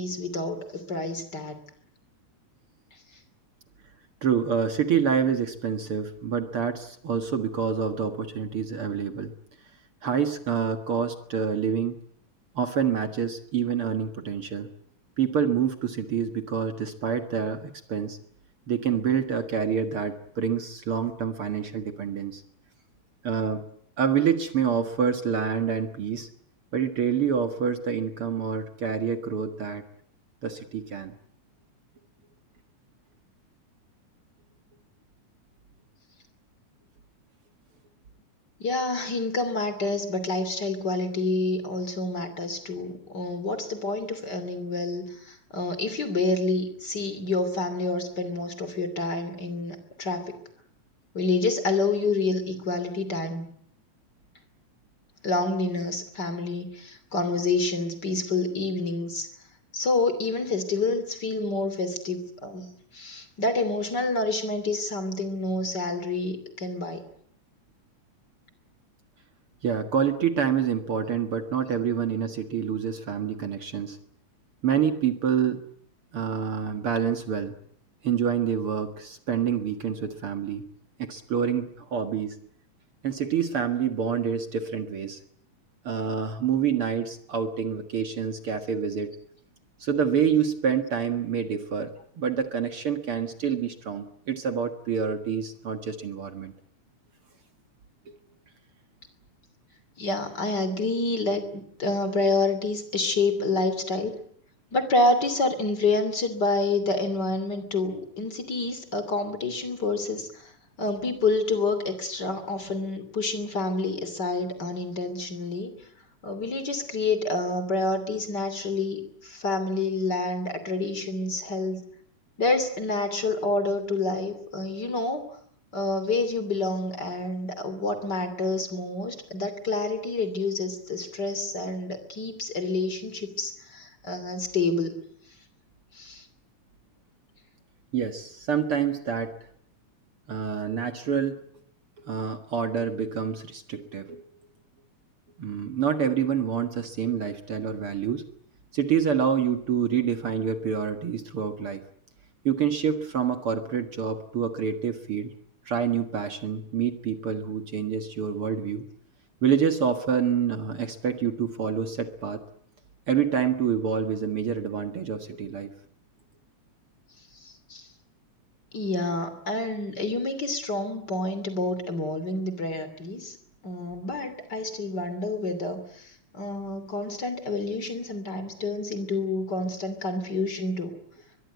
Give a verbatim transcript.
is without a price tag. True, uh, city life is expensive, but that's also because of the opportunities available. High uh, cost uh, living often matches even earning potential. People move to cities because, despite the expense, they can build a career that brings long term financial dependence. Uh, a village may offer land and peace, but it rarely offers the income or career growth that the city can. Yeah, income matters, but lifestyle quality also matters too. Uh, what's the point of earning well uh, if you barely see your family or spend most of your time in traffic? Villages allow you real equality time, long dinners, family conversations, peaceful evenings. So even festivals feel more festive. Um, that emotional nourishment is something no salary can buy. Yeah, quality time is important, but not everyone in a city loses family connections. Many people uh, balance well, enjoying their work, spending weekends with family, exploring hobbies. In cities, family bond is different ways. Uh, movie nights, outing, vacations, cafe visit. So the way you spend time may differ, but the connection can still be strong. It's about priorities, not just environment. Yeah, I agree. Like uh, priorities shape lifestyle, but priorities are influenced by the environment too. In cities, a competition forces uh, people to work extra, often pushing family aside unintentionally. Uh, villages create uh, priorities naturally: family, land, uh, traditions, health. There's a natural order to life. Uh, you know uh, where you belong and what matters most. That clarity reduces the stress and keeps relationships uh, stable. Yes, sometimes that uh, natural uh, order becomes restrictive. Mm, not everyone wants the same lifestyle or values. Cities allow you to redefine your priorities throughout life. You can shift from a corporate job to a creative field, try new passion, meet people who changes your worldview. Villages often uh, expect you to follow set path. Every time to evolve is a major advantage of city life. Yeah, and you make a strong point about evolving the priorities, uh, but I still wonder whether uh, constant evolution sometimes turns into constant confusion too.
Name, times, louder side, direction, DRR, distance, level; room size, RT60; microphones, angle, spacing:
voice 1, 0.0-1.6 38.6-50.4 51.1-53.5 55.2-59.3 59.7-67.0 100.0-104.2 104.7-110.5 110.8-115.8 116.2-121.8 122.4-125.2 125.7-134.9 135.9-136.3 167.3-167.9 168.7-173.4 173.6-181.0, left 3 dB, 35° left, 11 dB, 3.4 m, -28 dB
voice 2, 4.2-9.3 10.0-12.0 12.6-14.7 15.2-17.6 17.9-18.2 18.7-22.4 23.2-23.6 24.0-26.3 26.7-29.8 30.4-31.1 69.6-74.0 74.6-75.6 76.1-77.5 78.0-80.7 81.0-82.4 83.0-85.2 85.8-89.1 89.8-91.9 92.2-96.5 98.1-98.2 137.9-139.3 140.3-141.4 142.1-144.2 145.4-148.2 148.7-151.8 152.4-155.3 155.7-158.8 159.4-162.4 163.1-165.7, right 7 dB, 50° right, 7 dB, 2.3 m, -27 dB
23.0 x 22.5 x 9.5 m, 0.65 s
omnidirectional pair, 3.3 m